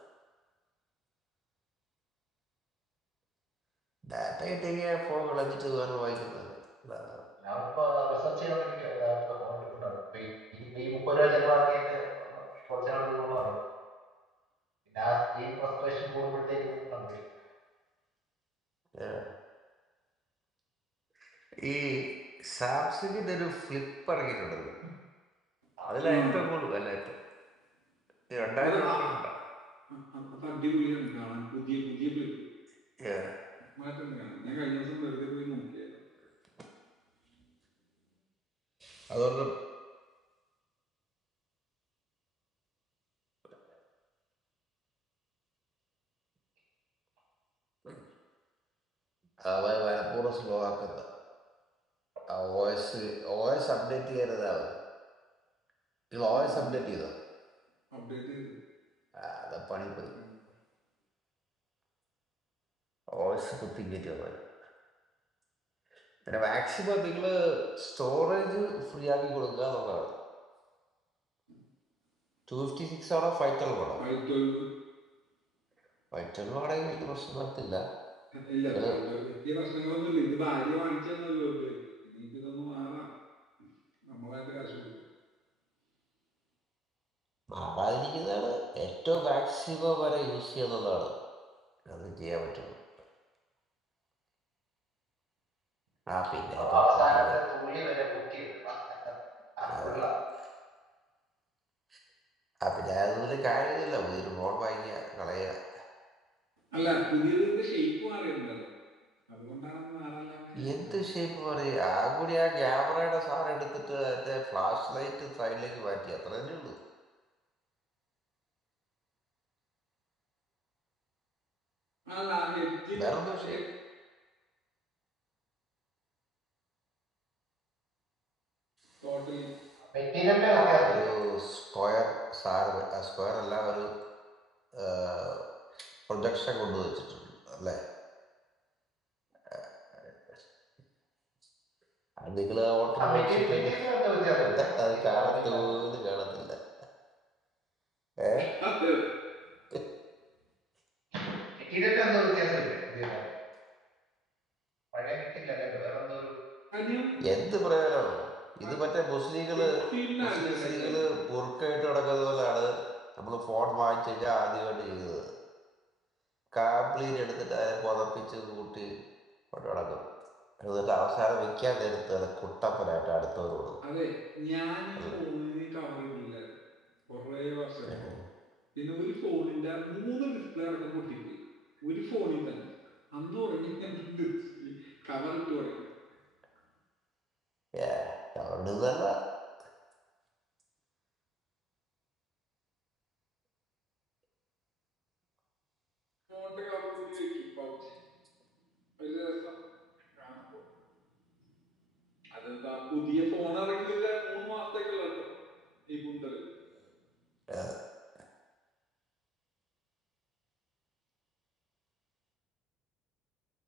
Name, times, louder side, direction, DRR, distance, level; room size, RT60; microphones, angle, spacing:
voice 1, 4.0-6.6 6.8-7.2 18.9-19.3 21.6-22.1 22.4-24.7 25.9-27.2 28.3-29.2 33.0-33.4 38.8-39.5 47.8-48.0 49.4-51.1 52.3-54.8 56.1-57.2 59.1-60.1 63.1-64.4 66.3-70.1 72.5-74.0 76.1-77.9 78.7-79.0 87.5-91.1 91.9-92.7 96.1-96.8 97.2-97.3 99.7-100.1 102.6-105.8 110.5-116.7 122.9-123.6 130.5-133.9 134.7-135.4 135.8-137.0 137.5-137.8 139.5-139.6 142.2-143.7 144.8-146.6 148.2-148.5 149.7-149.8 157.2-158.3 158.6-159.8 160.2-162.8 163.2-165.3 166.5-169.0 169.6-170.0 170.6-173.8 175.0-175.1 177.9-178.2 187.7-189.2 207.5-207.8, right 1 dB, 25° right, 0 dB, 0.7 m, -32 dB
voice 2, 7.4-10.3 10.7-12.4 12.7-13.5 14.9-17.1 25.8-25.9 96.6-98.8 99.6-99.7 99.9-100.1 129.9-130.9 143.0-144.7 145.1-145.6 151.1-151.3 151.7-153.3 154.9-155.1 155.4-156.3, right 1 dB, 75° right, -5 dB, 1.4 m, -29 dB
voice 3, 26.0-26.4 28.6-29.2 29.9-32.3 33.8-36.0 56.3-56.8 57.9-58.5 60.1-60.3 74.0-74.7 78.3-83.1 83.6-83.7 84.0-84.9 106.7-108.7 109.3-110.9 122.1-123.6 129.0-129.5 148.3-149.1 156.7-157.2 158.6-158.7 159.6-159.7 159.9-161.0 173.8-176.5 177.1-178.2 178.8-181.4 181.8-182.7 183.1-185.9 196.3-197.9 199.0-199.5 200.2-200.6 202.3-205.2 205.9-206.4, right 1 dB, 90° right, -9 dB, 0.7 m, -34 dB
6.4 x 2.1 x 3.3 m, 1.4 s
figure-of-eight pair, 55°, 0 cm